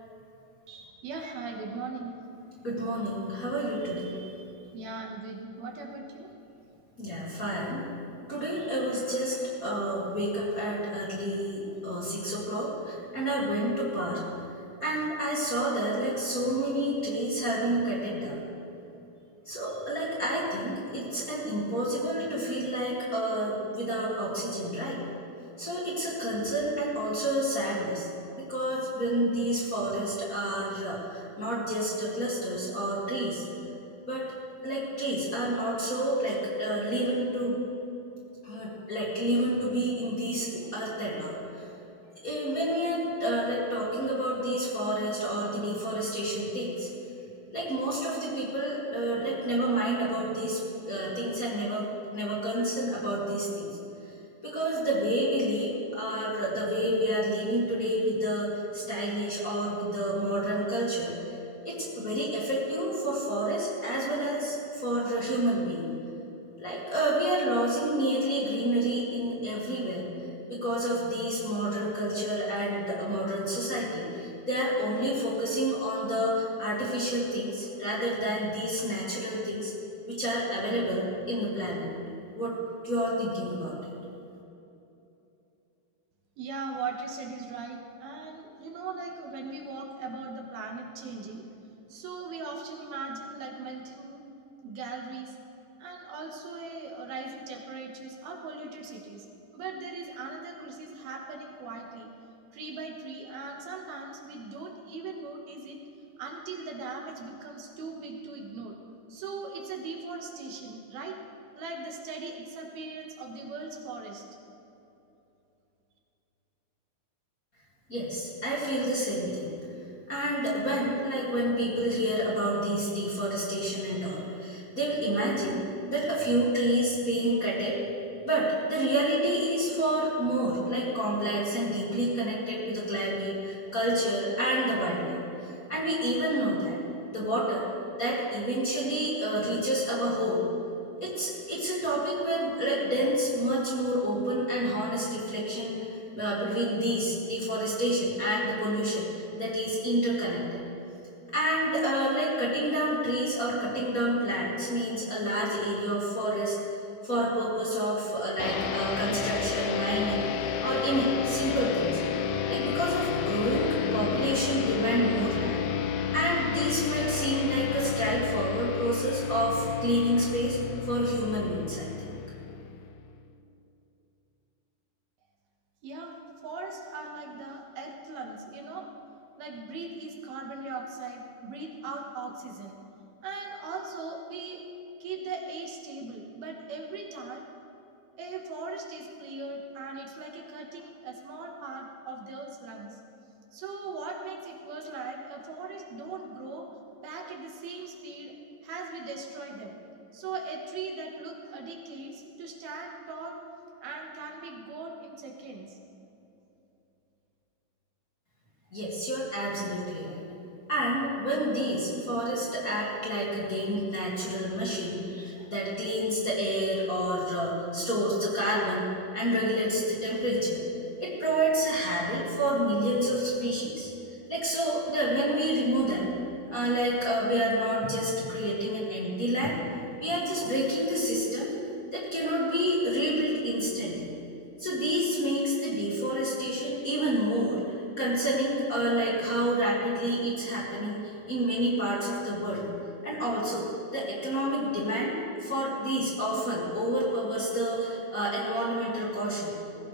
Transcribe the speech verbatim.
Yeah, hi, good morning. Good morning. How are you today? Yeah, I'm good. What about you? Yeah, fine. Today I was just uh, wake up at early uh, six o'clock and I went to park and I saw there like so many trees have been cutted down. So like I think it's an impossible to feel like uh, without oxygen, right? So it's a concern and also a sadness because when these forests are uh, not just uh, clusters or trees but like trees are not so like uh, living to uh, like living to be in this earth and all. Eh, when we are uh, like talking about these forest or the deforestation things, like most of the people uh, like never mind about these uh, things and never never concern about these things because the way we live or the way we are living today with the stylish or with the modern culture, it's very effective for forest as well as for the human being. Like uh, we are losing nearly greenery in everywhere because of these modern culture and uh, modern society. They are only focusing on the artificial things rather than these natural things which are available in the planet. What you are thinking about it? Yeah, what you said is right. And you know, like when we walk about the planet changing, so we often imagine like melting galleries and also a rising temperatures or polluted cities. But there is another crisis happening quietly, tree by tree, and sometimes we don't even notice it until the damage becomes too big to ignore. So it's a deforestation, right? Like the steady disappearance of the world's forest. Yes, I feel the same thing. And when, like, when people hear about these deforestation and all, they will imagine that a few trees being cutted, but the reality is for more, like, complex and deeply connected to the climate, culture, and the wildlife. And we even know that the water that eventually uh, reaches our home, it's it's a topic where like dense much more open and honest reflection uh, between these deforestation and the pollution that is interconnected. And uh, like cutting down trees or cutting down plants means a large area of forest for purpose of uh, like uh, construction, mining, or any simple things. Like because of growing population demand more land, and this might seem like a straightforward process of cleaning space for human needs. I think. Yeah, forests are like the earth lungs, you know, like breathe is carbon dioxide, breathe out oxygen. And also we keep the air stable, but every time a forest is cleared and it's like a cutting a small part of those lungs. So what makes it worse like a forest don't grow back at the same speed as we destroy them. So a tree that look a decades to stand tall and can be gone in seconds. Yes, you're absolutely right. And when these forests act like a gained natural machine that cleans the air or uh, stores the carbon and regulates the temperature, it provides a habit for millions of species. Like so, the, when we remove them, uh, like uh, we are not just creating an empty land, we are just breaking the system that cannot be rebuilt instantly. So this makes the deforestation even more concerning uh, like how rapidly it's happening in many parts of the world, and also the economic demand for these often overpowers the uh, environmental caution.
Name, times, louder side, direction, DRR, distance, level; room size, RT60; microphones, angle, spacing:
voice 1, 0.7-2.1 4.7-6.3 86.4-91.4 91.9-94.2 94.6-95.4 95.8-99.3 99.5-102.1 102.5-105.8 106.2-108.8 109.1-111.2 111.5-114.3 175.8-178.9 179.4-182.8 183.2-184.7 185.0-187.5 188.2-193.0 193.5-196.7 197.0-198.3 198.6-199.8 200.1-203.4 203.8-205.8, right 3 dB, 85° right, 1 dB, 3.3 m, -39 dB
voice 2, 2.6-4.3 7.0-7.8 8.3-14.2 14.8-18.4 19.5-25.0 25.6-28.1 28.4-33.5 34.0-34.2 34.6-37.6 38.4-41.7 42.2-46.9 47.5-50.6 50.9-53.8 54.4-65.9 66.6-70.1 70.5-79.7 80.1-81.9 82.3-82.5 82.8-83.7 117.9-119.5 120.1-127.8 128.2-136.8 137.1-137.7 138.0-140.5 141.0-150.6 151.3-156.6 157.0-161.9 162.5-165.6 166.1-170.6 170.9-172.2 208.7-210.2 210.7-218.9 219.1-220.6 221.0-223.9 224.3-226.1 226.5-229.6 230.0-231.5 231.9-234.1 234.6-242.7 243.0-249.6, equal, 30° left, -6 dB, 2.1 m, -29 dB
sound 1, 158.4-173.2, left 9 dB, 85° left, 1.9 m, -31 dB
20.0 x 15.5 x 3.3 m, 2.9 s
omnidirectional pair, 4.2 m